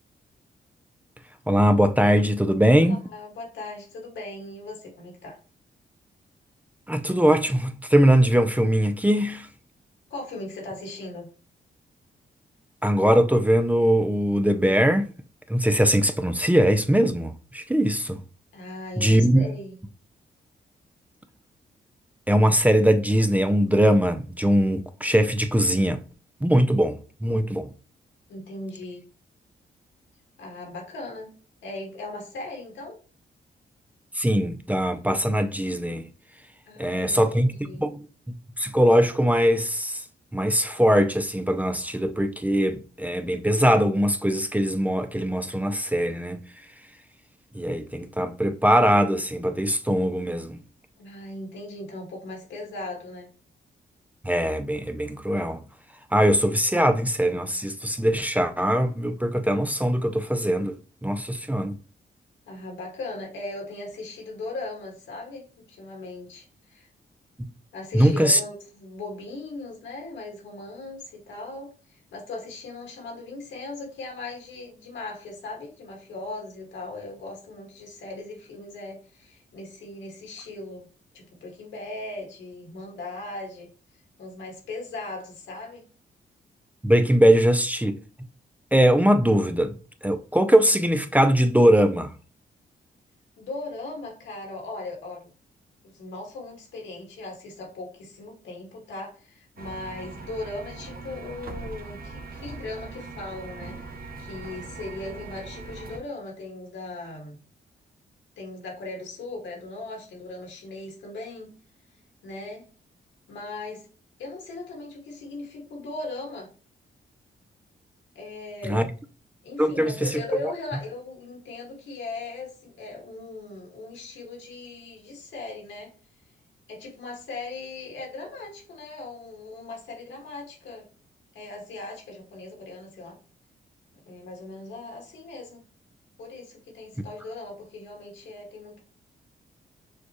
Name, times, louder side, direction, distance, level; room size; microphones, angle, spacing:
voice 1, 1.5-3.0 6.9-9.5 12.8-15.1 15.5-18.2 19.0-19.5 22.3-26.0 26.4-27.7 34.1-36.0 36.8-37.5 37.8-38.1 38.6-40.0 40.3-46.4 47.5-50.6 54.2-55.6 56.1-60.8 61.0-61.8 67.4-67.5 67.9-68.4 86.8-88.0 88.7-89.7 90.0-92.1 118.6-118.9 119.6-120.1, equal, 10° right, 0.5 m, -21 dB
voice 2, 2.7-5.4 10.1-11.3 18.5-19.8 28.3-29.1 30.4-31.3 31.6-33.0 36.7-37.9 51.0-53.3 62.5-66.9 67.7-80.9 81.1-83.7 84.2-85.9 93.4-95.3 95.8-103.8 104.2-107.4 108.4-111.5 112.2-112.6 113.3-113.9 114.2-116.5 118.1-118.9 119.4-125.9 126.7-130.9 131.3-133.2 134.1-135.6 136.2-138.8, left 2 dB, 85° left, 2.0 m, -38 dB
sound 1, 99.6-106.0, right 3 dB, 50° right, 1.0 m, -40 dB
6.4 x 2.3 x 3.0 m
cardioid pair, 60°, 19 cm